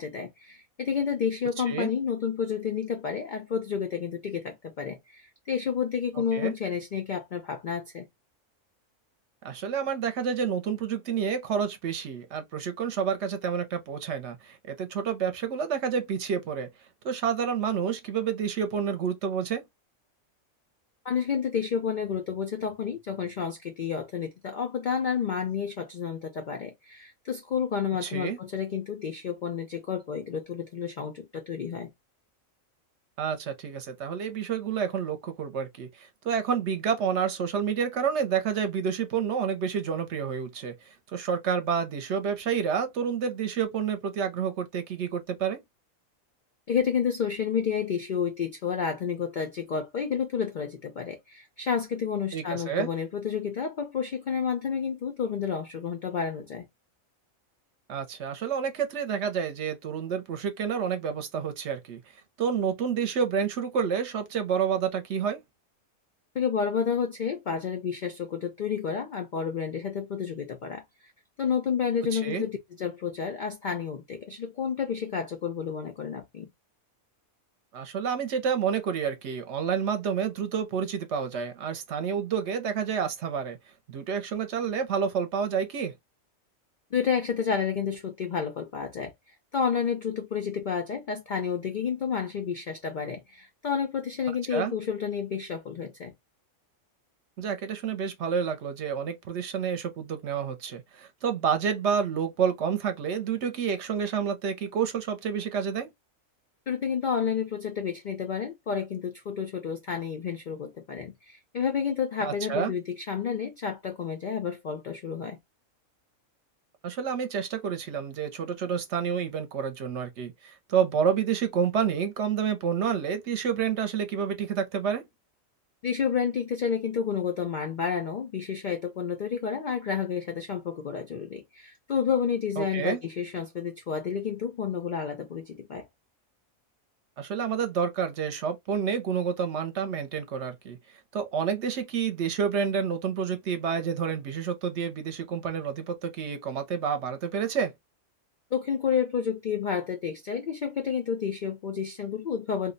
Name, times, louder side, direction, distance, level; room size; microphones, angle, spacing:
voice 1, 0.0-8.1 21.0-31.9 46.7-56.7 66.3-70.8 71.4-76.5 86.9-89.1 89.5-96.1 106.7-115.4 125.8-135.9 148.5-152.7, left 7 dB, 80° left, 0.4 m, -30 dB
voice 2, 9.4-16.7 17.0-19.6 28.0-28.4 33.2-40.7 41.1-45.6 52.3-52.9 57.9-62.0 62.4-65.4 72.1-72.4 77.7-83.6 83.9-85.9 94.5-94.7 97.4-105.9 112.2-112.7 116.8-125.0 132.6-133.0 137.2-140.8 141.1-147.7, right 7 dB, 65° right, 0.8 m, -29 dB
2.6 x 2.1 x 3.7 m
omnidirectional pair, 1.4 m